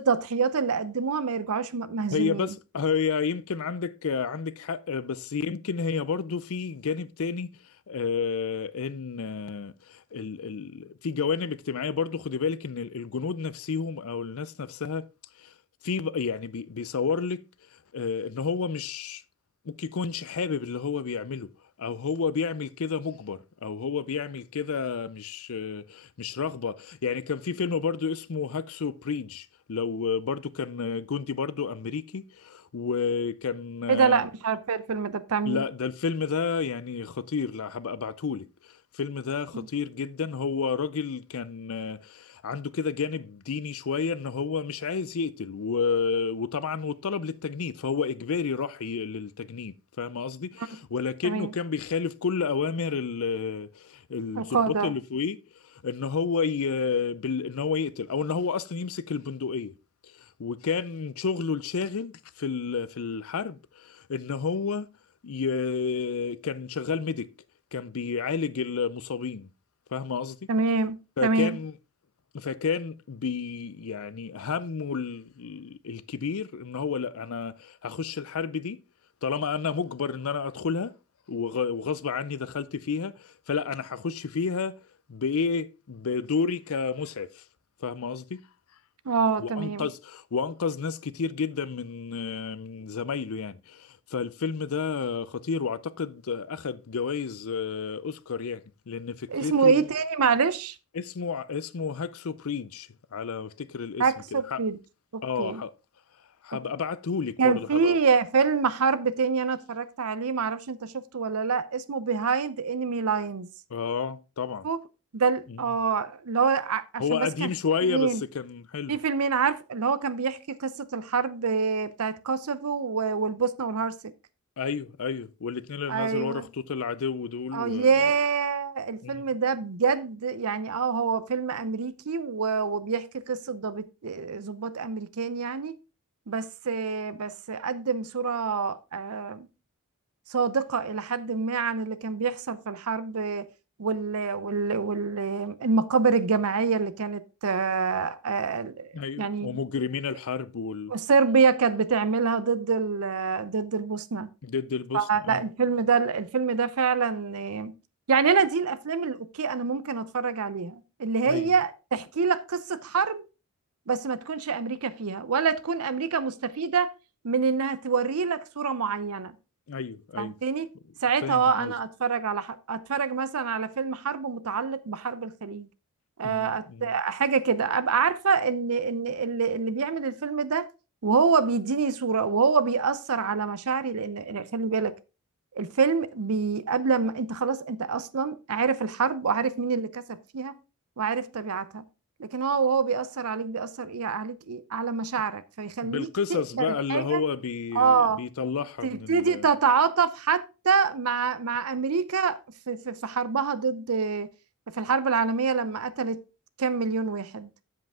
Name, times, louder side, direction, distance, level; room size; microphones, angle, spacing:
voice 1, 0.0-2.5 33.9-35.6 39.5-39.7 51.2-51.5 54.4-54.9 70.5-71.6 89.1-89.9 99.3-100.7 104.0-104.8 105.1-105.6 107.4-113.5 114.6-114.8 115.1-117.5 117.9-118.2 118.9-123.9 125.9-126.5 127.5-135.8 136.3-139.5 140.3-143.5 143.8-148.9 149.2-149.6 150.9-154.3 154.9-157.7 158.1-163.2 163.9-166.9 167.2-169.3 170.2-170.7 171.0-175.7 176.2-180.7 181.0-184.9 185.5-190.5 191.0-191.8 192.2-197.2 197.7-198.2 198.8-202.4 202.7-204.3 204.7-206.2 206.6-207.5, right 5 dB, 90° right, 0.7 m, -26 dB
voice 2, 2.1-7.6 7.9-15.1 15.4-15.5 15.8-17.4 17.9-19.2 19.6-21.5 21.8-34.3 35.5-55.4 55.7-59.7 60.1-64.9 65.2-67.3 67.7-69.5 69.9-70.5 71.2-71.7 72.3-78.8 79.2-80.9 81.3-84.8 85.1-87.4 87.8-88.4 89.4-99.9 100.9-104.0 104.3-104.6 105.2-105.7 106.4-108.0 113.7-114.7 115.5-115.6 117.0-119.0 124.6-127.9 129.0-129.2 148.9-150.9 154.4-155.4 161.3-161.5 169.7-170.3 171.2-171.7 176.2-176.9 195.8-199.5, left 5 dB, 75° left, 0.5 m, -30 dB
7.8 x 7.6 x 3.6 m
head